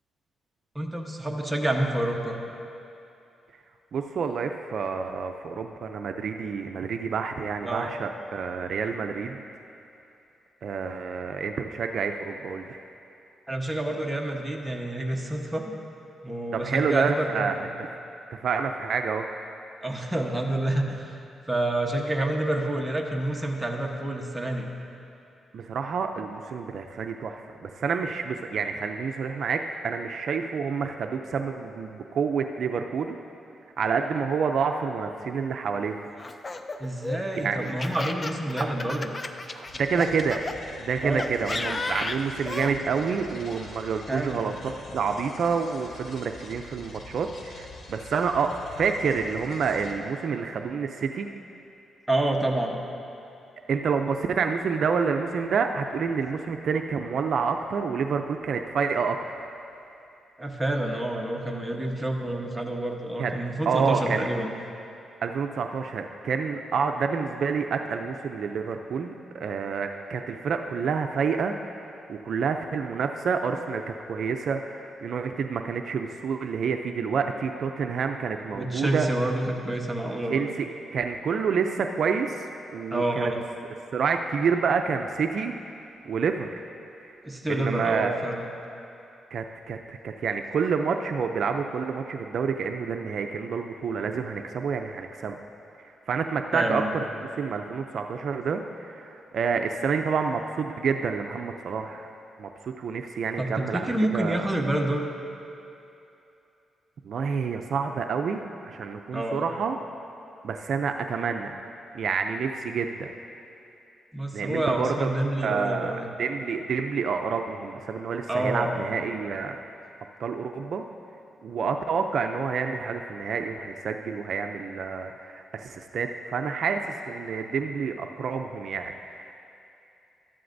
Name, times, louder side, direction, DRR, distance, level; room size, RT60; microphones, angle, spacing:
voice 1, 0.7-2.4 7.6-7.9 13.5-15.7 16.2-17.7 19.8-21.2 21.5-24.7 36.8-39.1 41.0-41.3 44.1-44.5 52.1-52.8 60.4-64.5 78.5-80.5 82.9-83.4 87.2-88.5 96.5-96.9 103.4-105.1 109.1-109.5 114.1-116.1 118.3-119.0, right 1 dB, 10° right, 1 dB, 1.0 m, -28 dB
voice 2, 3.9-9.4 10.6-12.8 16.5-17.9 18.3-19.3 25.5-33.2 33.8-36.1 37.4-37.8 39.5-40.4 40.8-51.3 53.7-59.4 63.2-63.3 63.7-64.3 65.2-79.1 80.3-80.7 80.9-82.5 82.7-83.3 83.9-85.5 86.0-86.5 87.0-87.2 87.5-88.2 89.3-95.4 95.8-96.8 97.2-102.1 102.4-104.4 107.0-109.8 110.4-111.6 111.9-113.1 114.3-115.1 115.4-119.6 120.2-120.8 121.4-129.3, right 5 dB, 65° right, 5 dB, 0.4 m, -28 dB
Laughter, 36.2-40.6 41.2-42.7, left 3 dB, 30° left, 0.5 m, -33 dB
sound 1, 39.7-49.9, left 2 dB, 65° left, 1.0 m, -45 dB
13.0 x 11.0 x 2.6 m, 2.8 s
cardioid pair, 90°, 0 cm